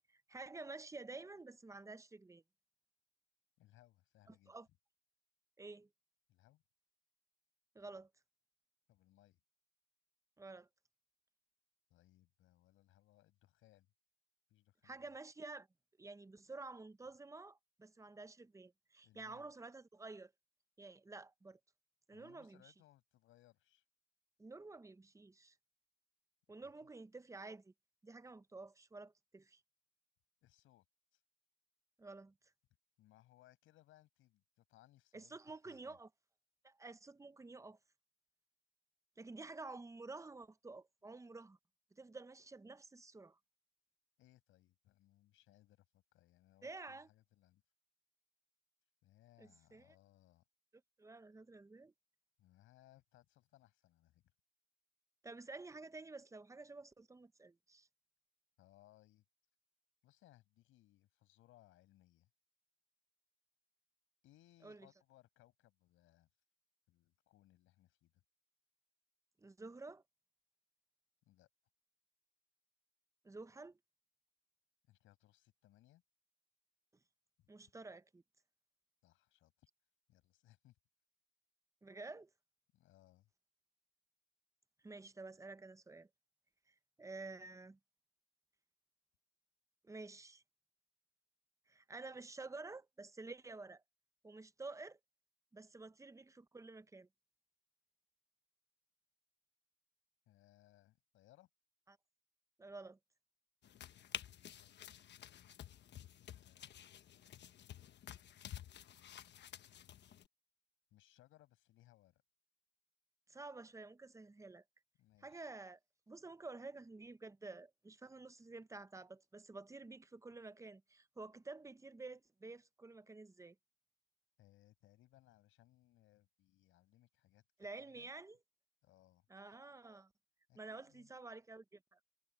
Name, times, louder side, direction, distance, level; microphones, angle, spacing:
voice 1, 0.1-2.4 4.3-4.7 5.6-5.9 7.7-8.1 10.4-10.7 14.8-15.7 16.0-20.3 20.8-21.6 22.1-22.7 24.4-25.6 26.5-27.7 28.0-29.6 32.0-32.3 35.1-36.1 36.6-37.8 39.2-41.6 41.9-43.4 46.6-47.1 49.4-49.9 51.0-51.9 55.2-57.9 64.6-64.9 69.4-70.0 73.2-73.8 77.5-78.2 81.8-82.3 84.8-86.1 86.7-87.8 89.8-90.4 91.7-93.8 94.2-95.0 95.5-97.1 101.9-102.0 102.6-103.0 113.3-114.6 115.2-115.8 116.1-123.6 127.6-128.4 129.3-130.1 130.5-132.0, right 3 dB, 15° right, 0.8 m, -51 dB
voice 2, 3.6-4.6 6.3-6.6 8.9-9.4 11.9-13.9 14.5-15.2 19.0-19.5 22.1-23.8 26.5-26.9 30.4-30.9 31.1-31.2 33.0-35.4 35.6-36.0 44.2-47.6 49.0-50.4 52.4-54.2 58.6-59.2 60.0-62.3 64.2-66.3 66.9-68.2 71.3-71.5 74.8-76.0 77.4-77.5 79.0-79.7 80.1-80.8 82.7-83.3 100.3-101.5 104.6-107.0 110.9-112.2 115.0-115.5 124.4-127.4 127.8-128.1 128.8-129.3 130.5-131.1, left 15 dB, 90° left, 7.0 m, -68 dB
sound 1, 103.6-110.3, left 10 dB, 60° left, 1.1 m, -51 dB
cardioid pair, 90°, 20 cm